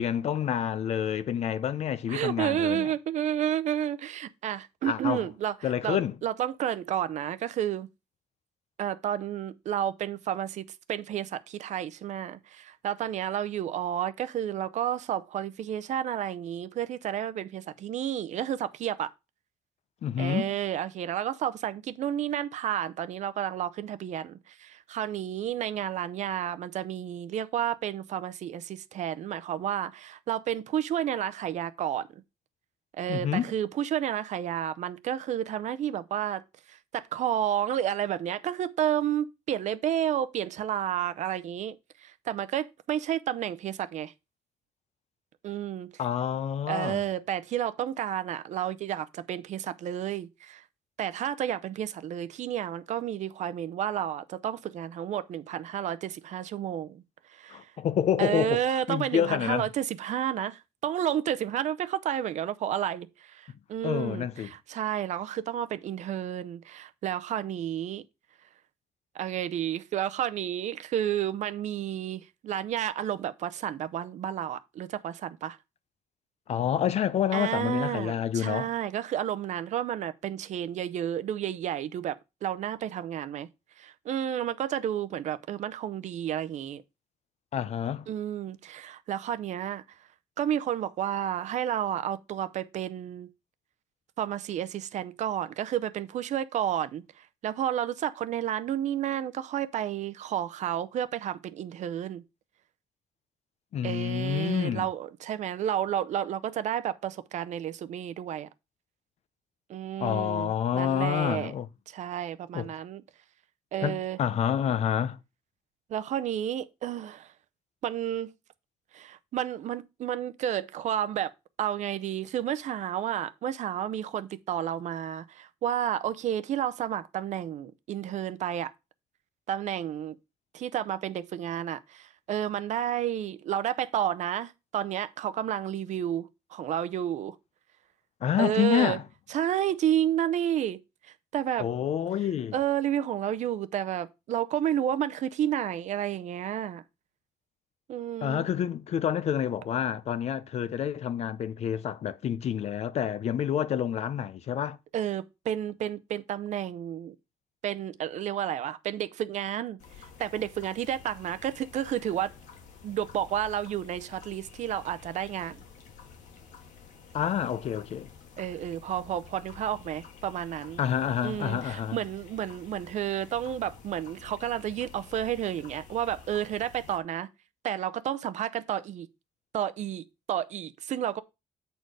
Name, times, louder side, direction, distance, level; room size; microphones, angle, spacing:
voice 1, 0.0-2.9 4.8-5.3 5.6-6.2 20.0-20.5 33.1-33.5 46.0-47.0 57.5-58.6 58.9-59.7 63.8-64.5 76.5-78.7 87.5-88.1 103.7-104.9 110.0-111.7 112.5-112.7 113.8-115.2 138.2-139.0 141.6-142.6 148.2-154.8 167.1-168.1 170.8-172.0, left 9 dB, 60° left, 0.6 m, -28 dB
voice 2, 2.1-5.5 5.8-7.9 8.8-19.1 20.2-32.1 33.0-36.4 36.7-41.7 42.0-44.1 45.4-45.9 46.7-50.6 51.0-57.0 57.3-57.7 58.2-68.0 69.1-75.6 77.3-83.5 83.8-86.8 88.1-89.8 90.4-93.3 94.2-102.2 103.8-108.5 109.7-111.5 111.9-113.0 113.7-114.2 115.9-117.3 117.8-118.3 118.9-121.3 121.6-128.7 129.5-130.1 130.5-137.4 138.4-139.0 139.3-140.8 141.3-141.7 142.5-146.8 147.9-148.4 154.9-157.1 157.6-162.3 162.8-165.6 168.4-170.8 171.2-177.3 177.6-179.1 179.5-181.2, right 10 dB, 70° right, 0.6 m, -31 dB
sound 1, 159.8-177.0, left 6 dB, 90° left, 1.5 m, -50 dB
7.9 x 4.4 x 4.7 m
cardioid pair, 130°, 13 cm